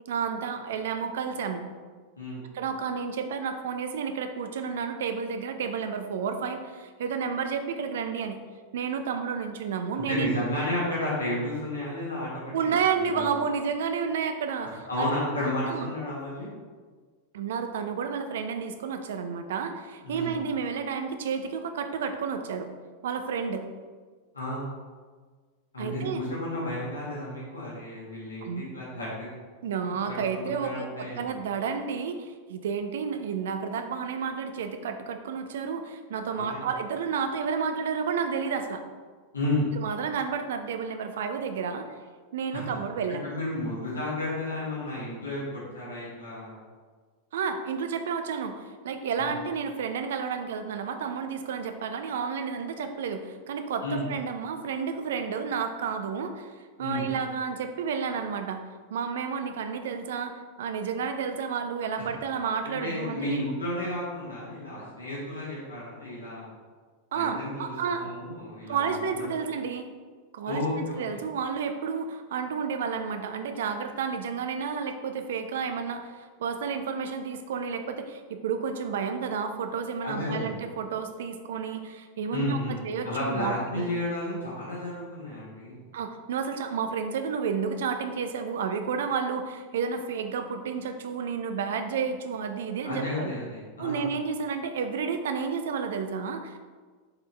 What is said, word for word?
ఆ! అంతా ఎళ్ళాము, కలిసాము. హ్మ్. అక్కడ ఒక నేను చెప్పాను నాకు ఫోను చేసి, "నేనిక్కడ కూర్చొనున్నాను టేబుల్ దగ్గర. టేబుల్ నంబర్ ఫోర్ ఫైవ్ ఏదో నంబర్ చెప్పి ఇక్కడికి రండి" అని. నేను, తమ్ముడు నుంచున్నాము. అంటే నేను నిజంగానే అక్కడ టేబుల్స్ ఉన్నాయా? లేదా ఆట ఉన్నాయండి పట్టించారా? బాబు! నిజంగానే ఉన్నాయక్కడ. అన్ అవునా? అక్కడ అంతా మనుషులున్నారా మళ్ళీ? ఉన్నారు. తను కూడా వాళ్ళ ఫ్రెండ్‌ని తీసుకొనొచ్చారనమాట. హ్మ్. ఏమైంది మేమెళ్ళే టైంకి చేతికి ఒక కట్టు కట్టుకొనొచ్చారు వాళ్ళ ఫ్రెండ్. ఆ! అంటే అయితే చూసేమన్నా భయం కాలేదా మీకు? అరే! వీళ్ళేంటి అమ్ ఇట్లా కట్టు నాకైతే ఒక కట్టుకొనున్నారంటే పక్కన దడండి. ఇదేంటి ఇందాకటి దాకా బానే మాట్లాడి చేతికి కట్టు కట్టుకొనొచ్చారు. నాతో మా అదే. వాళ్ళిద్దరు నాతో ఎవరు మాట్లాడారో కూడా నాకు తెలీదసల. హ్మ్. వీళ్ళు మాత్రం కనపడుతున్నారు టేబుల్ నంబర్ ఫైవ్ దగ్గర. నేను, తమ్ముడు అయితే వెళ్ళాము. మీరు ముందు జాగ్రత్తగా ఏమన్నా ఇంట్లో చెప్పొచ్చారా ఇట్లా? ఆ! ఇంట్లో చెప్పే వచ్చాను. లైక్ ఎలా అంటే హ్మ్. నేను ఫ్రెండ్‌ని కలవడానికెళ్తున్నానమ్మా, తమ్ముడిని తీసుకొని చెప్పా గానీ ఆన్‌లైన్ ఇదంతా చెప్పలేదు. కానీ కొత్త హ్మ్. ఫ్రెండ్ అమ్మా, ఫ్రెండ్‌కి ఫ్రెండ్ నాకు కాదు. ఆహ్, హ్మ్. ఇలాగా అని చెప్పి వెళ్ళాననమాట. మా అమ్మేమో "నీకన్నీ తెలుసా? ఆహ్, నిజంగానే తెలుసా వాళ్ళు? ఎలా పడితే అలా అంటే మాట్లాడొద్దు" అంటే మీ నేను ఇంట్లోనే గాకుండా ఇలా స్నేహితులకు జెప్పారా? ఇలా ఆ! ఫ్రెండ్‌ని అ ఆ! పిలుస్తున్నాము. ఇలా కాలేజ్ ఫ్రెండ్స్‌కి ఉన్నప్పుడు తెలుసండి. College okay. ఫ్రెండ్స్‌కి ఓకే. తెలుసు. వాళ్ళు ఎప్పుడు అంటూ ఉండేవాళ్ళనమాట. అంటే జాగ్రత్త నిజంగానేనా? లేకపోతే ఫేకా? ఏమన్నా పర్సనల్ ఇన్ఫర్మేషన్ తీసుకొని లేకపోతే ఇప్పుడు కొంచెం భయం కదా! ఫోటోస్ ఏమైనా అదే. అదే. అమ్మాయిలంటే ఫోటోస్ తీసుకొని ఏమన్నా హ్మ్. అట్లా అలా చేయొచ్చు. బ్లాక్‌మెయిల్ బాగోదు. జేయడాలు చాలా జరుగుతున్నాయండి. ఆ! నువ్వసలు చ మా ఫ్రెండ్స్ అయితే "నువ్వెందుకు చాటింగ్ చేసావు? అవి కూడా వాళ్ళు ఏదైనా ఫేక్‌గా పుట్టించొచ్చు. నిన్ను బ్యాడ్ జేయొచ్చు." అది ఇది అని అదే. చెప్పారు. అదే. అదే. సో, ఆ! నేనేం చేశానంటే ఎవ్రీడే తనేం చేసేవాళ్ళో తెలుసా?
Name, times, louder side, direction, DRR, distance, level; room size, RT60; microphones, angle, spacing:
voice 1, 0.1-1.6 2.5-8.4 8.7-10.3 12.5-15.1 15.3-15.9 17.3-22.7 23.0-23.7 25.8-26.2 28.4-28.7 29.6-38.8 39.8-42.0 42.3-43.3 47.3-56.5 56.8-60.3 60.6-63.5 67.1-68.1 68.7-69.9 70.3-70.6 71.0-82.6 82.8-83.9 85.9-93.3 93.8-96.6, right 6 dB, 60° right, 7 dB, 0.6 m, -31 dB
voice 2, 9.9-12.5 13.1-13.3 14.9-16.5 20.0-20.3 24.3-24.7 25.7-29.3 30.0-31.2 36.3-36.7 39.3-39.7 42.5-42.6 43.1-46.6 49.2-49.3 53.8-54.1 56.8-57.1 62.6-66.5 67.1-69.2 70.5-71.0 80.0-80.5 82.3-85.8 92.8-94.1, left 1 dB, 75° left, -7 dB, 1.8 m, -32 dB
6.7 x 4.3 x 3.4 m, 1.5 s
figure-of-eight pair, 90°, 0 cm